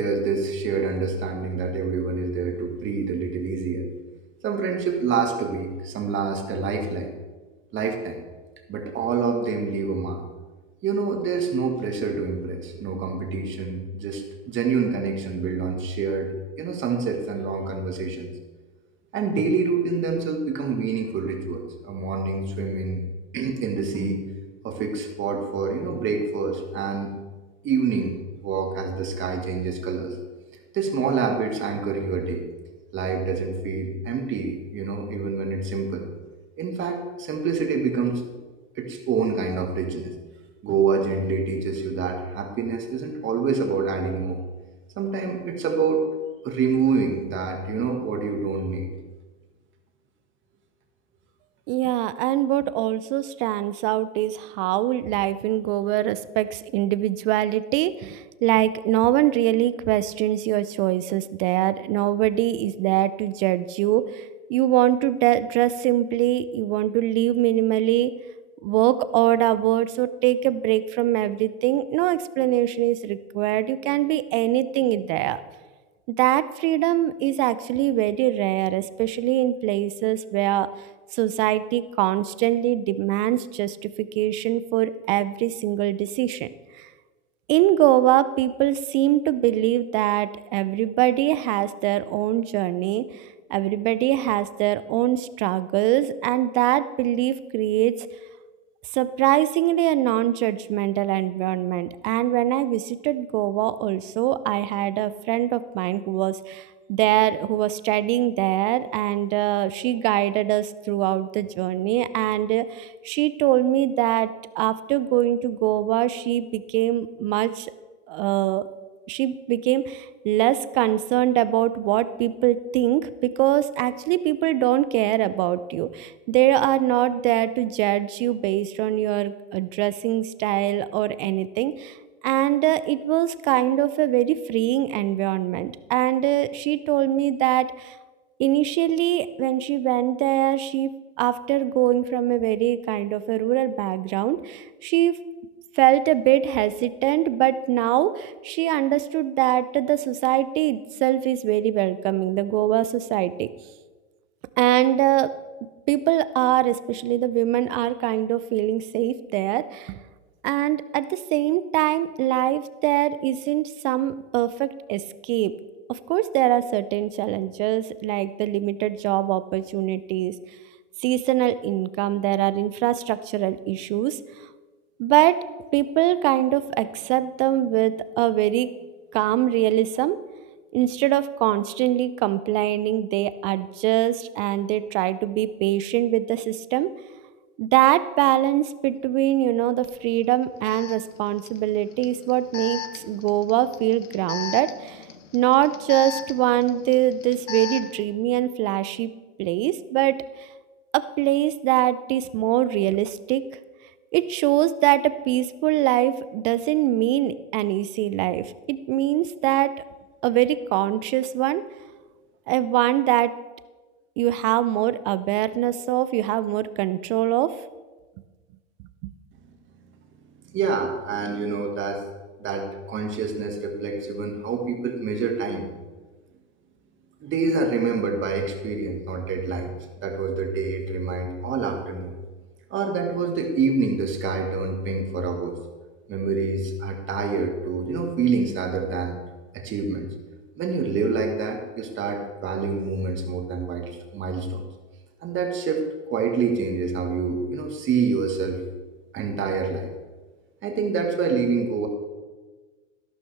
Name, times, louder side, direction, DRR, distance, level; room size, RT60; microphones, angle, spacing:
voice 1, 0.0-3.9 4.4-7.1 7.7-8.2 8.7-10.2 10.8-16.3 16.6-18.3 19.1-23.0 23.3-24.3 24.6-27.1 27.6-30.2 30.5-32.4 32.9-36.1 36.6-38.2 38.8-40.1 40.6-44.4 45.0-46.0 46.4-48.9 220.4-222.0 222.4-225.7 227.2-229.7 230.0-232.1 232.7-235.6 236.1-239.1 239.5-240.1 240.6-244.6 245.2-248.6 249.1-249.9 250.6-251.9, right 5 dB, 35° right, 4 dB, 1.9 m, -26 dB
voice 2, 51.7-64.2 64.5-68.1 68.6-75.4 76.2-80.7 81.1-83.9 84.1-86.5 87.5-93.2 93.5-98.0 98.9-117.7 118.1-118.6 119.1-131.9 132.2-137.9 138.4-140.9 141.2-145.2 145.8-153.5 154.6-155.3 155.9-160.0 160.4-165.5 165.9-170.3 171.0-174.2 175.0-175.4 175.7-178.7 179.1-180.2 180.7-186.9 187.6-195.0 195.3-199.1 199.4-200.2 200.9-203.4 204.1-209.7 210.2-211.6 212.5-213.3 214.2-217.6 219.0-219.1, right 14 dB, 50° right, 16 dB, 0.6 m, -23 dB
Alarm, 189.8-189.9 190.6-198.0, left 10 dB, 85° left, 0.9 m, -36 dB
12.0 x 12.0 x 3.4 m, 1.3 s
hypercardioid pair, 105°, 36 cm